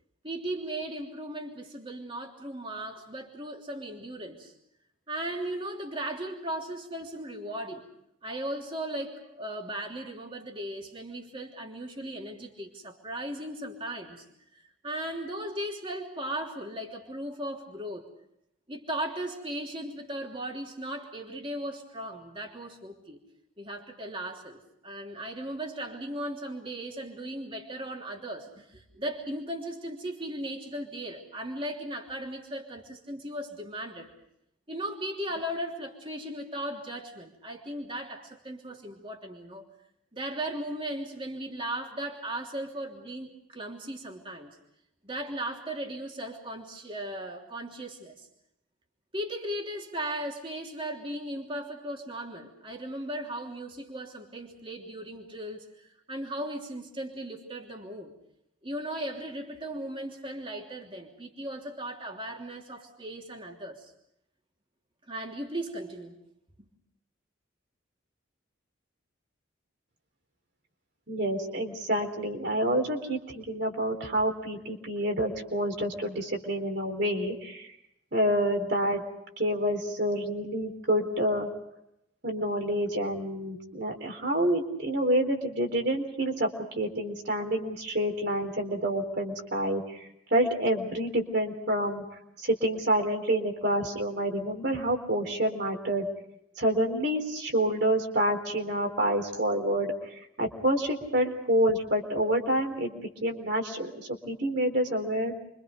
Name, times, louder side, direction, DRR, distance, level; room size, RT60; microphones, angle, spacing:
voice 1, 0.2-4.5 5.1-7.9 8.2-14.2 14.5-18.1 18.7-23.2 23.6-34.1 34.7-39.6 40.1-44.6 45.0-48.3 49.1-58.1 58.6-63.9 65.1-66.2 66.6-66.7, right 1 dB, 25° right, 1 dB, 3.1 m, -37 dB
voice 2, 71.1-77.7 78.1-79.0 79.4-81.5 82.2-90.0 90.3-92.0 92.4-96.1 96.6-105.3, right 1 dB, 55° right, 3 dB, 4.0 m, -28 dB
29.5 x 25.0 x 5.2 m, 0.79 s
head